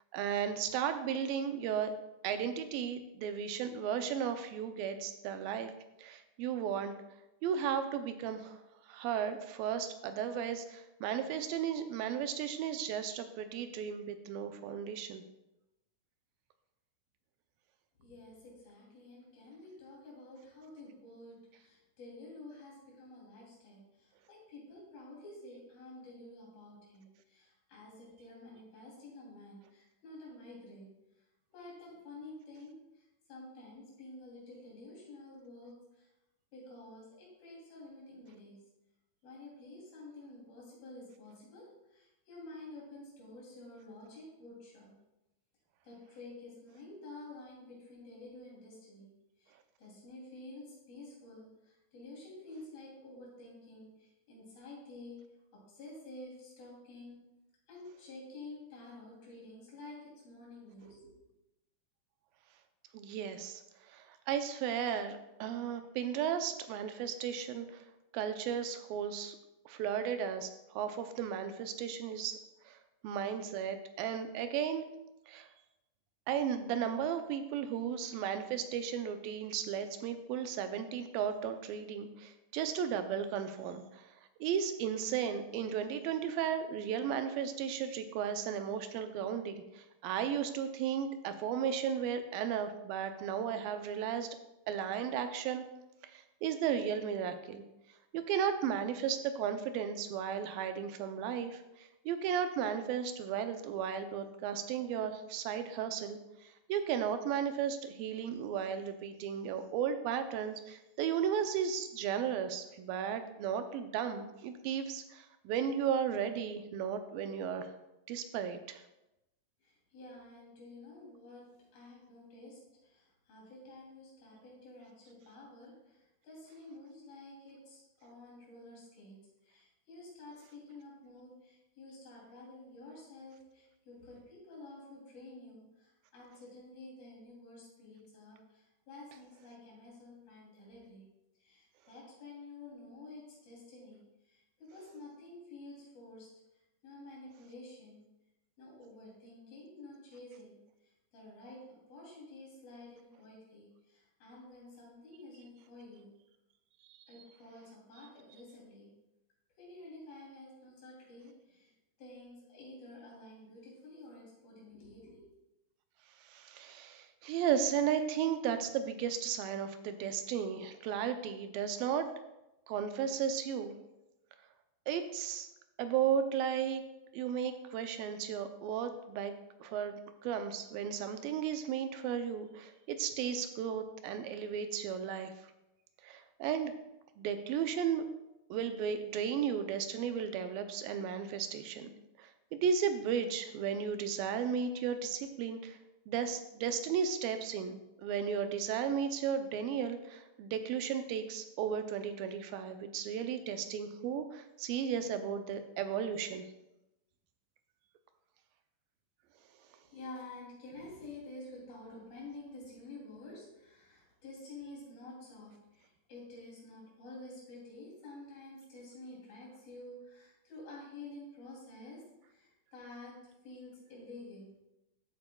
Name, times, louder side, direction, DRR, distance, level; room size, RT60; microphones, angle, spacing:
voice 1, 0.1-1.9 2.2-5.7 6.0-6.9 7.4-8.6 8.9-15.2 62.9-63.6 63.9-67.8 68.1-69.4 69.7-72.4 72.7-72.8 73.0-74.9 75.3-75.5 76.3-84.1 84.4-94.3 94.7-95.6 96.0-97.6 98.1-106.2 106.7-117.7 118.1-118.8 166.2-172.1 172.7-173.7 174.9-175.5 175.8-176.8 177.1-179.3 179.6-185.3 186.0-186.7 187.2-188.0 188.5-191.9 192.2-195.8 196.1-206.4, right 8 dB, 85° right, 8 dB, 2.4 m, -35 dB
voice 2, 18.0-30.9 31.5-32.8 33.3-36.1 36.5-38.6 39.2-44.9 45.8-49.1 49.4-55.2 55.5-57.2 57.7-61.2 119.6-129.2 129.4-141.0 141.4-146.3 146.8-148.0 148.6-150.6 151.1-156.1 157.1-158.9 159.6-161.7 162.0-165.3 209.9-222.0 222.3-223.2 223.4-224.5, left 2 dB, 85° left, -4 dB, 4.8 m, -50 dB
12.5 x 8.1 x 2.3 m, 0.93 s
omnidirectional pair, 4.1 m